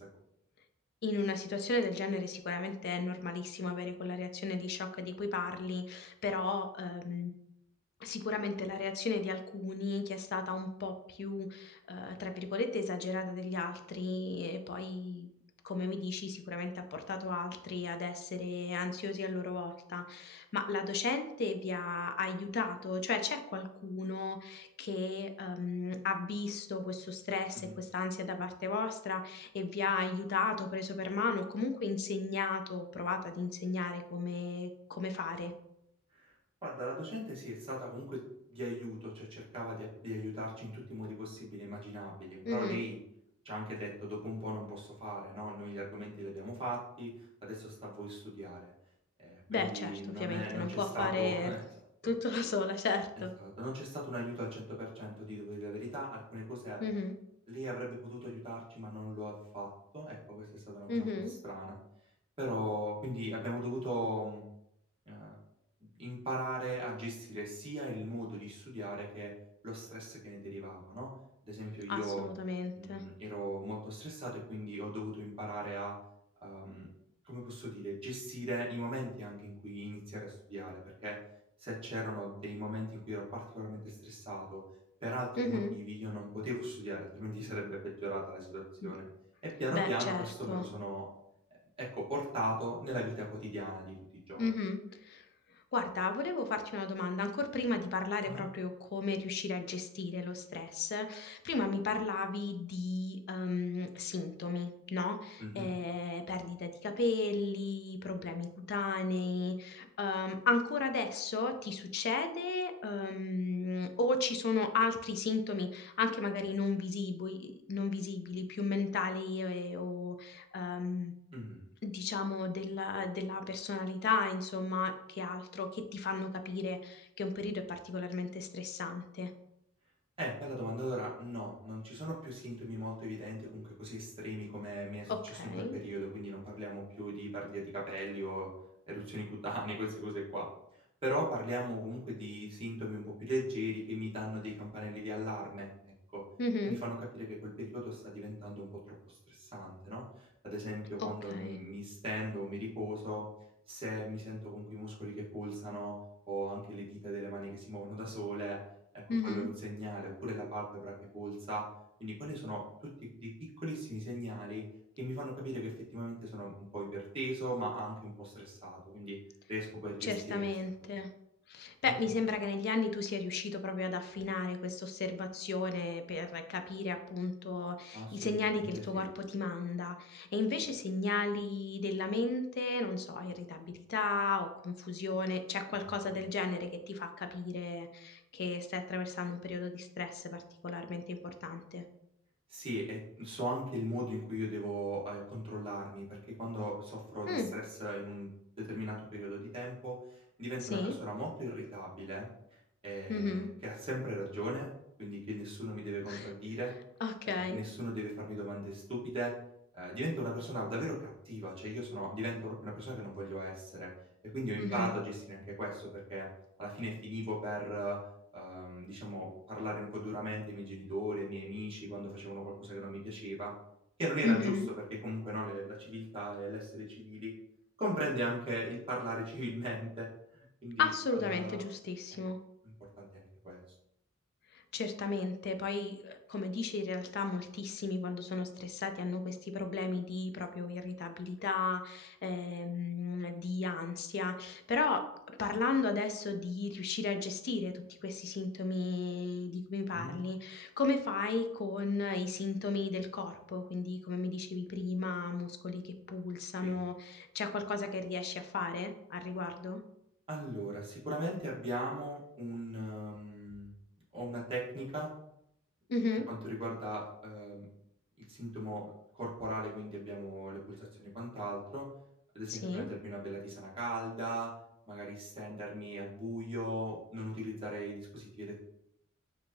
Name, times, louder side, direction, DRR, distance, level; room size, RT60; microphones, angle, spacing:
voice 1, 1.0-7.3 8.0-15.3 15.6-35.5 42.4-42.8 49.5-51.5 52.0-53.3 56.8-57.1 60.9-61.3 71.9-73.0 85.4-85.7 88.8-88.9 89.7-90.6 94.4-95.2 95.7-121.1 121.8-129.3 135.1-135.8 146.4-146.8 151.0-151.6 159.1-159.5 170.0-171.1 171.5-191.8 197.3-197.5 200.7-200.9 203.1-203.5 206.1-206.3 207.0-207.6 214.6-214.9 224.2-224.7 230.8-232.4 234.7-245.0 245.4-259.8 265.9-266.3 272.5-272.8, left 4 dB, 55° left, 8 dB, 0.4 m, -35 dB
voice 2, 36.6-43.0 43.4-47.1 47.4-48.7 49.2-51.6 53.4-56.8 57.5-61.7 62.4-64.4 65.1-65.3 65.8-69.3 69.6-71.1 71.4-72.3 72.7-76.0 76.4-76.9 77.2-81.2 81.6-84.6 85.0-89.0 89.4-91.1 91.8-94.0 94.3-94.4 98.2-98.4 105.4-105.7 121.3-121.6 130.2-138.5 138.9-140.5 141.0-146.2 146.6-153.3 153.7-156.0 156.3-158.6 158.9-161.7 162.0-163.3 163.6-164.6 165.0-169.2 169.5-170.4 171.8-171.9 177.9-179.1 185.7-185.8 192.5-198.3 198.6-204.7 205.0-206.7 207.2-209.3 209.7-213.9 214.3-216.3 216.6-218.0 218.3-223.5 224.0-224.6 224.9-227.3 227.8-230.1 230.6-231.6 232.6-233.6 249.9-250.2 256.6-256.8 260.3-263.7 264.1-265.1 266.3-267.7 268.3-271.9 272.3-274.5 274.9-278.6, equal, 30° right, -6 dB, 1.1 m, -39 dB
4.5 x 2.6 x 2.6 m, 0.78 s
head